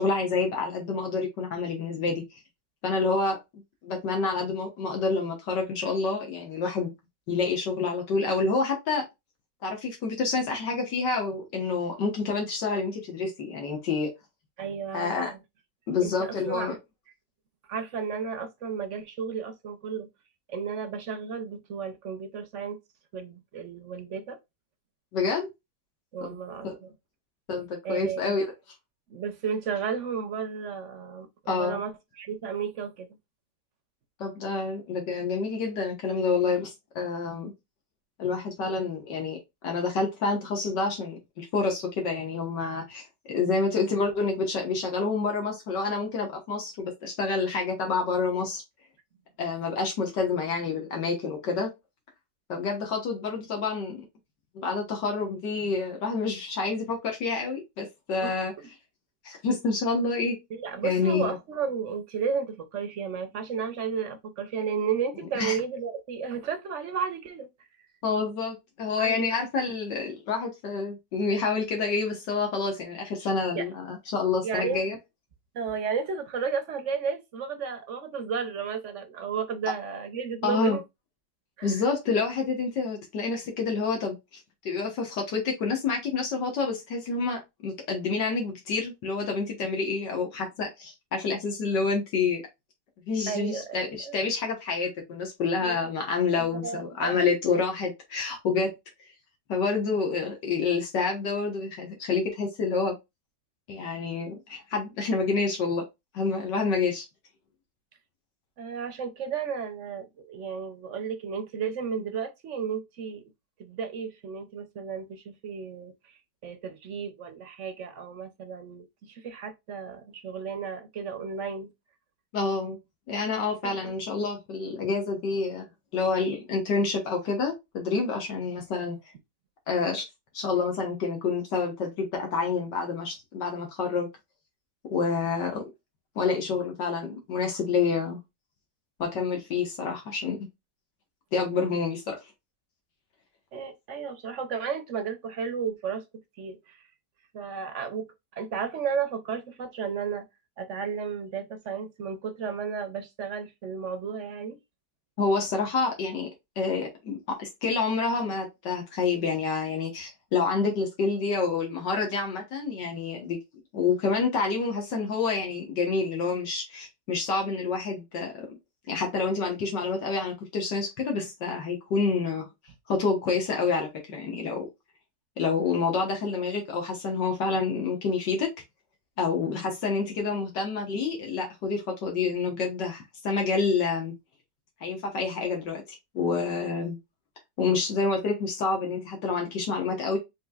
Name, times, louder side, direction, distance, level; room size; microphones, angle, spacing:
voice 1, 0.0-2.4 2.8-3.4 3.8-6.9 7.3-9.0 9.6-14.1 14.9-15.3 15.9-16.8 25.1-25.5 26.2-26.3 26.6-26.8 27.5-28.5 31.5-31.8 34.2-37.5 38.2-48.6 49.4-51.7 52.5-54.1 54.6-58.5 59.2-60.4 60.8-61.3 65.4-65.6 68.0-75.0 80.4-80.8 81.6-84.2 84.7-92.4 93.1-98.7 99.5-102.9 103.7-105.8 106.1-107.1 122.3-122.8 123.1-129.0 129.7-130.1 130.3-134.1 134.9-135.7 136.2-138.2 139.0-140.4 141.3-142.2 155.2-156.3 156.6-163.4 163.7-168.5 168.9-172.5 172.9-174.7 175.4-178.5 179.2-184.2 184.8-187.0 187.6-190.2, left 4 dB, 80° left, 1.9 m, -28 dB
voice 2, 14.6-15.4 16.0-16.8 17.7-20.1 20.5-22.8 23.1-24.4 26.1-26.9 27.8-28.4 29.1-33.1 58.2-58.3 60.5-67.5 69.0-69.3 73.5-73.7 74.4-74.9 75.5-80.8 81.6-81.8 93.3-94.1 95.6-95.9 96.4-97.3 108.6-113.2 113.6-115.9 116.4-121.7 123.6-123.9 143.5-146.0 146.4-146.8 147.3-148.1 148.3-150.2 150.6-154.6, right 6 dB, 55° right, 1.0 m, -33 dB
4.9 x 3.7 x 2.4 m
omnidirectional pair, 1.9 m